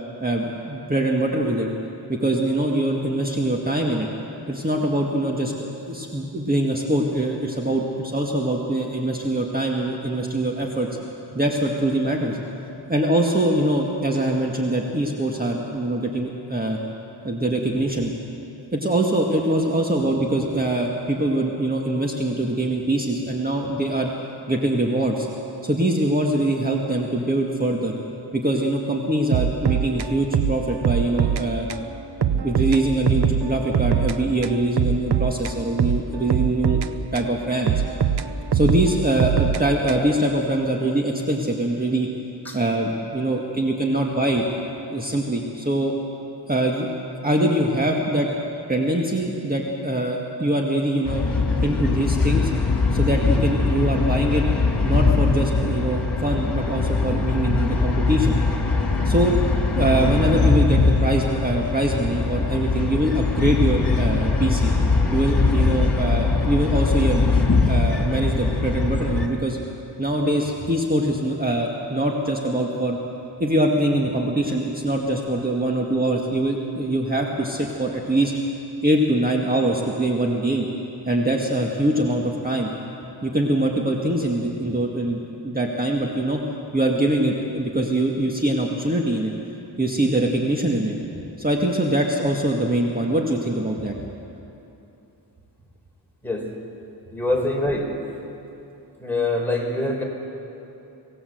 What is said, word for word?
uh, bread and butter with it, because you know you're investing your time in it. It's not about you know just s- being a sport. uh, It's about it's also about uh, investing your time, investing your efforts. That's what truly matters. And also, you know, as I have mentioned, that esports are you know getting uh, the recognition. It's also it was also about because uh, people were you know investing into the gaming pieces, and now they are getting rewards. So these rewards really help them to build further, because you know companies are making a huge profit by you know uh, with releasing a new graphic card every year, releasing a new processor, or new, releasing new type of RAMs. So these uh, type uh, these type of RAMs are really expensive and really uh, you know can, you cannot buy it simply. So uh, either you have that tendency that uh, you are really you know into these things, so that you can you are buying it not for just you know fun, but also for being into the competition. So uh, whenever you will get the prize uh, prize money or everything, you will upgrade your uh, P C. You will you know uh, you will also yeah, uh, manage the bread and butter one, because nowadays esports is uh, not just about for if you are playing in the competition. It's not just for the one or two hours. You will you have to sit for at least eight to nine hours to play one game, and that's a huge amount of time. You can do multiple things in in, those, in that time, but you know you are giving it because you you see an opportunity in it. You see the recognition in it. So I think so that's also the main point. What do you think about that? Yes, you are saying right. Uh, like you have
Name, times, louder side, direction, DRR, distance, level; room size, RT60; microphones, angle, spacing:
voice 1, 0.2-1.7 2.1-4.1 4.5-10.9 11.3-12.4 12.9-16.8 17.2-18.1 18.7-24.1 24.5-25.3 25.6-27.9 28.3-31.7 32.3-36.8 37.1-37.8 38.5-42.1 42.5-44.4 44.9-45.9 46.5-46.9 47.2-48.3 48.7-51.3 51.6-52.5 52.9-54.4 54.8-58.4 59.0-59.4 59.8-64.7 65.1-67.3 67.7-69.6 70.0-73.0 73.4-78.3 78.8-80.7 81.1-82.7 83.2-86.4 86.7-89.3 89.8-90.9 91.4-93.9, right 1 dB, 20° right, 0 dB, 1.9 m, -23 dB
sound 1, 29.3-31.4 31.7-31.9 32.2-34.2 34.4-37.3 37.7-40.2, right 8 dB, 70° right, 0.9 m, -23 dB
sound 2, 51.1-69.3, left 3 dB, 55° left, 2.8 m, -21 dB
voice 2, 97.1-97.9 99.0-100.0, left 2 dB, 5° left, -1 dB, 4.4 m, -24 dB
26.5 x 17.0 x 7.9 m, 2.9 s
wide cardioid pair, 100°, 42 cm